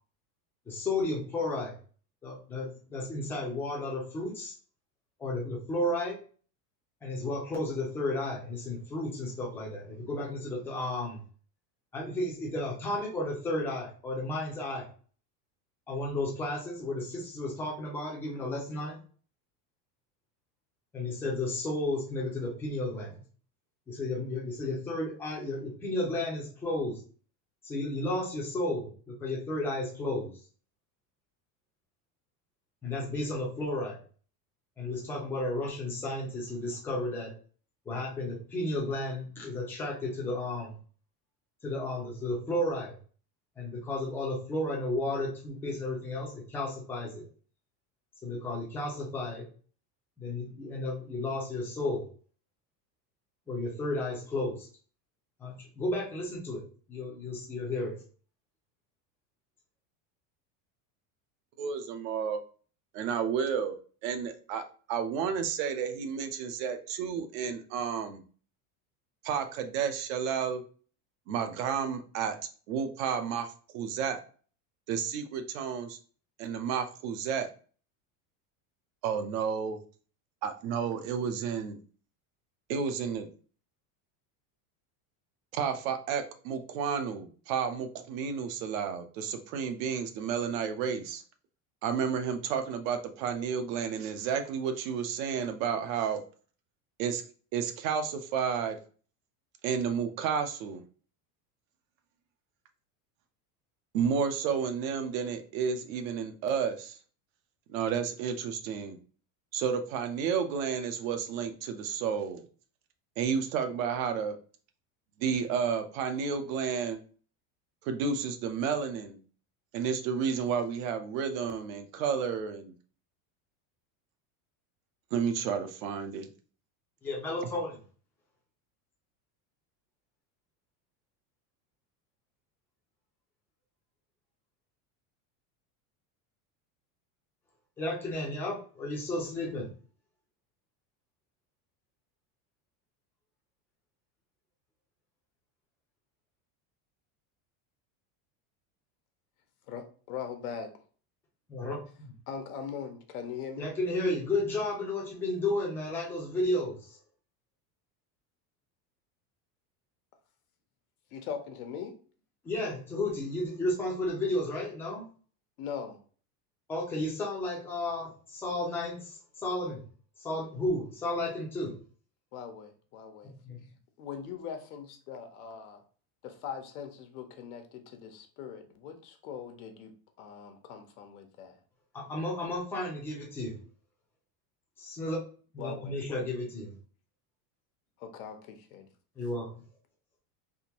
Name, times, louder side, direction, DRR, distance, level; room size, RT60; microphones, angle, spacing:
voice 1, 0.7-1.8 2.2-4.5 5.2-6.2 7.0-11.2 11.9-14.9 15.9-19.0 20.9-23.2 23.9-27.0 27.6-30.3 32.8-34.0 34.8-37.3 37.9-40.7 41.6-43.0 43.6-47.3 48.2-49.4 50.2-52.1 53.5-54.7 55.4-56.6 56.9-58.0 127.0-127.8 137.8-139.7 151.5-152.1 153.6-157.0 162.4-165.1 166.7-169.8 170.2-171.7 173.5-173.6 181.9-183.6 184.8-185.2 185.5-186.7 189.2-189.6, left 1 dB, 5° left, -3 dB, 0.3 m, -33 dB
voice 2, 61.6-62.4 62.9-63.7 64.0-68.2 69.2-70.6 71.3-72.4 72.7-73.5 73.7-74.2 74.9-76.0 76.4-77.5 79.0-79.8 80.4-81.8 82.7-83.3 85.5-91.2 91.8-96.2 97.0-97.2 97.5-98.8 99.6-100.8 103.9-107.0 107.7-109.0 109.5-112.4 113.2-114.4 115.2-117.0 117.8-119.2 119.7-122.7 125.1-126.3, right 7 dB, 65° right, 7 dB, 0.7 m, -31 dB
voice 3, 149.7-150.7 152.3-153.7 161.1-161.9 165.6-166.0 172.3-173.3 174.0-175.8 176.2-179.9 180.2-181.6 185.6-186.2 188.0-188.9, left 7 dB, 85° left, 7 dB, 0.9 m, -41 dB
3.6 x 2.5 x 2.8 m, 0.40 s
cardioid pair, 175°, 43 cm